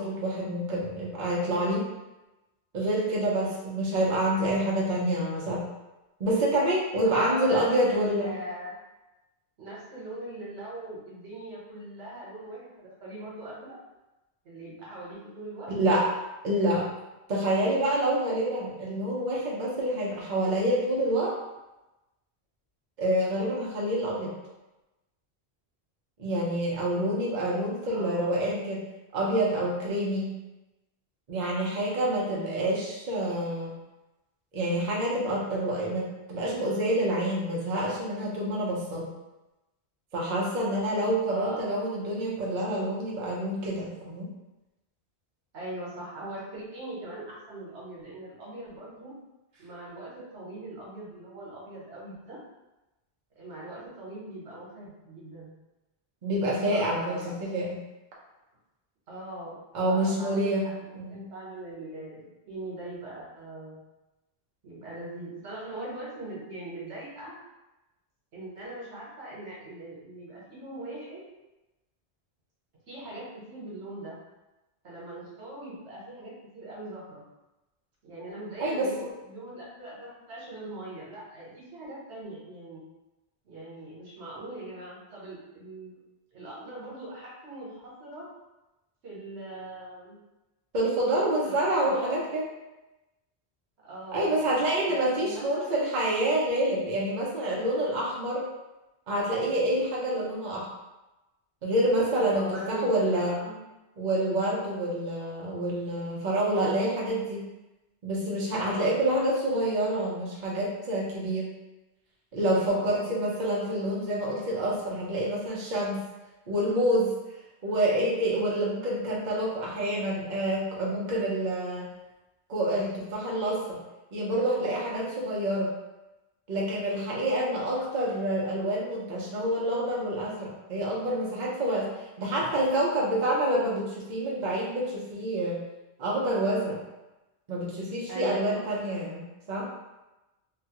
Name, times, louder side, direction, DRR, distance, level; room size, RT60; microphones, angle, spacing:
voice 1, 0.0-1.8 2.7-5.6 6.2-8.3 15.7-16.1 16.4-16.9 17.3-21.4 23.0-24.3 26.2-28.8 29.1-30.3 31.3-33.8 34.5-39.1 40.1-44.3 56.2-57.8 59.7-60.6 60.9-61.2 78.6-78.9 90.7-92.4 94.1-98.5 99.1-100.7 101.6-103.3 104.0-107.5 108.0-111.5 112.3-116.0 116.5-117.1 117.6-121.9 122.5-123.8 124.1-125.7 126.5-131.9 132.2-135.6 136.0-136.8 137.5-139.7, right 1 dB, 45° right, -5 dB, 0.8 m, -27 dB
voice 2, 3.1-3.5 7.0-8.7 9.6-13.7 14.4-15.7 27.9-28.3 32.2-32.7 41.3-41.6 45.5-49.1 49.6-52.4 53.4-55.5 56.7-57.3 59.1-59.5 59.8-60.5 60.8-63.8 64.6-67.4 68.3-71.2 72.9-74.2 74.8-77.2 78.0-82.8 83.4-85.9 86.3-88.3 89.0-90.2 91.4-92.2 93.9-94.3 94.8-95.9 102.1-103.5 108.5-109.0 112.6-113.2 138.1-138.6, right 1 dB, 85° right, -5 dB, 1.2 m, -41 dB
2.9 x 2.3 x 2.9 m, 1.0 s
omnidirectional pair, 1.1 m